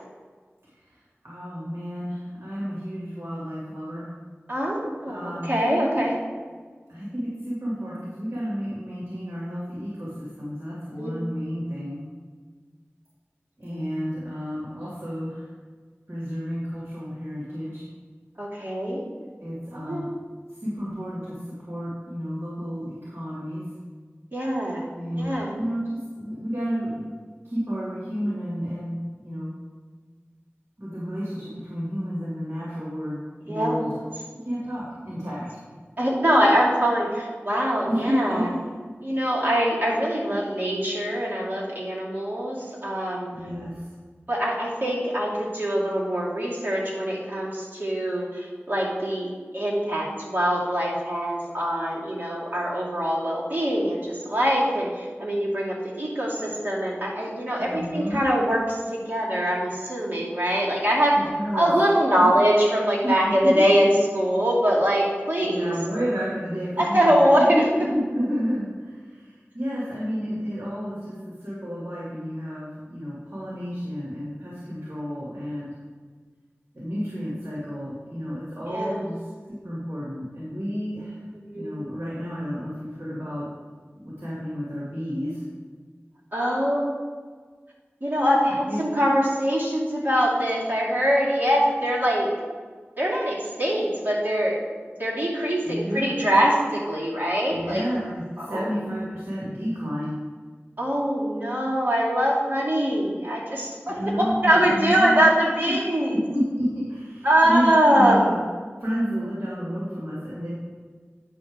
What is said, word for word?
Oh, man, I'm a huge wildlife lover. Oh, Um, okay, okay. I think it's super important 'cause we gotta ma maintain our healthy ecosystems, that's Mhm. one main thing. And, um, also preserving cultural heritage. Okay. It's, um, Um super important to support, you know, local economies. Yeah, And, yeah. you know, just we we gotta keep our human and and, you know with the relationship between humans and the natural wor Yep. world I can't talk intact. No, I I'm following. Wow, yeah. You know, I I really love nature and I love animals, um, Yes. but I I think I could do a little more research when it comes to, like, the impact wildlife has on, you know, our overall well-being and just life, and, I mean, you bring up the ecosystem, and I I you know, everything Mhm. kinda works together, I'm assuming, right? Like, I have It a does. little knowledge from, like, back in the day in school, but, like, Yeah, please. way back in the day for me. What? Yes, I mean, it it all is just a circle of life, and you have, you know, pollination and pest control and the nutrient cycle, you know, it's all Yeah. just super important, and we you know, Mhm. right now, I don't know if you've heard about what's happening with our bees. Oh. You know, I've had some conversations about this, I heard, yeah, that they're, like they're not extinct, but they're they're decreasing pretty Yeah. drastically, right? Like Yeah, like a oh. seventy-five percent decline. Oh, no, I love honey, I just don't know what I Mhm, would do mhm. without the bees. Yes, and we Ah. have friends that live down the road from us, and they've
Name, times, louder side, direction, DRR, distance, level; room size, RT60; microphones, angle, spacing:
voice 1, 1.2-4.1 5.1-5.5 6.9-12.0 13.6-15.4 16.1-17.8 19.4-20.1 20.6-21.4 21.7-23.7 24.9-27.1 27.4-29.5 30.8-33.9 34.4-35.5 37.9-38.4 40.3-40.6 43.3-43.8 57.6-58.2 61.1-61.7 62.2-62.3 63.0-63.6 65.4-75.7 76.7-79.2 79.5-81.2 81.6-83.5 84.0-85.4 88.7-88.8 95.7-96.1 97.5-98.1 98.4-100.1 103.9-105.3 105.7-105.8 106.1-108.4 108.8-110.5, equal, 60° right, -8 dB, 2.4 m, -31 dB
voice 2, 4.5-6.2 11.0-11.1 18.4-19.0 19.7-20.0 24.3-24.8 25.2-25.5 33.5-33.7 36.0-38.5 39.0-43.3 44.3-58.8 59.1-61.2 61.5-65.8 66.8-67.6 78.7-79.0 81.5-81.9 86.3-86.9 88.0-92.3 93.0-94.6 95.0-97.8 98.4-98.7 100.8-106.2 107.2-108.2, equal, 45° right, -6 dB, 2.5 m, -23 dB
10.0 x 6.1 x 3.6 m, 1.5 s
wide cardioid pair, 50°, 5 cm